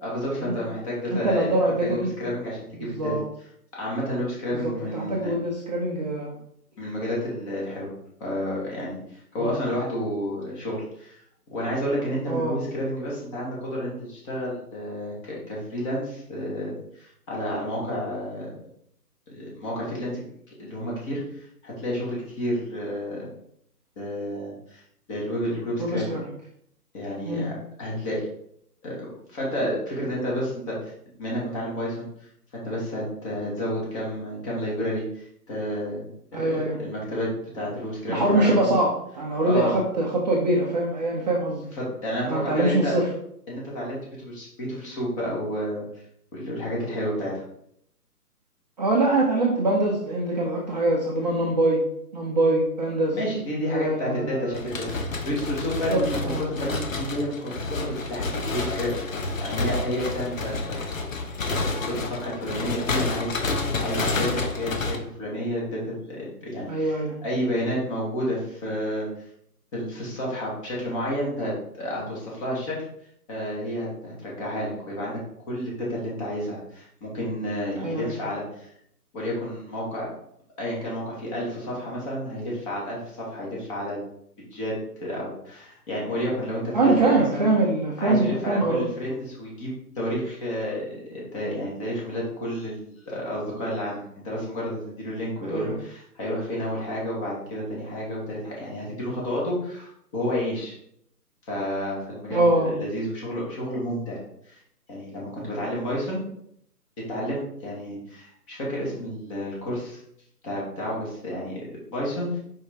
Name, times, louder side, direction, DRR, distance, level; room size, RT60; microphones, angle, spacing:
voice 1, 0.0-1.5 1.8-3.1 3.8-5.3 6.8-7.9 8.2-11.1 11.5-18.5 19.3-20.3 20.6-23.3 24.0-24.8 25.1-26.0 26.9-28.2 28.8-29.0 29.3-30.9 31.2-32.1 32.5-38.7 39.4-39.8 41.8-43.0 43.5-46.0 46.3-47.4 53.1-60.8 61.4-69.3 69.7-72.8 73.3-75.2 75.5-78.7 79.1-80.1 80.6-84.1 84.5-87.5 88.0-94.0 94.2-100.8 101.5-104.6 104.9-106.2 107.1-110.0 110.4-111.6 111.9-112.4, equal, 20° left, -4 dB, 2.0 m, -30 dB
voice 2, 1.1-2.1 2.8-3.2 4.5-6.4 9.4-9.5 12.3-12.6 25.8-26.2 27.2-27.5 36.3-36.8 38.1-41.7 42.2-43.1 48.8-53.2 53.7-54.6 55.9-56.5 66.7-67.2 77.8-78.2 86.7-88.9 95.4-95.8 102.3-102.7, right 2 dB, 25° right, -2 dB, 0.8 m, -24 dB
sound 1, 54.5-65.0, left 3 dB, 55° left, 1.1 m, -29 dB
5.3 x 5.1 x 3.5 m, 0.71 s
figure-of-eight pair, 140°, 47 cm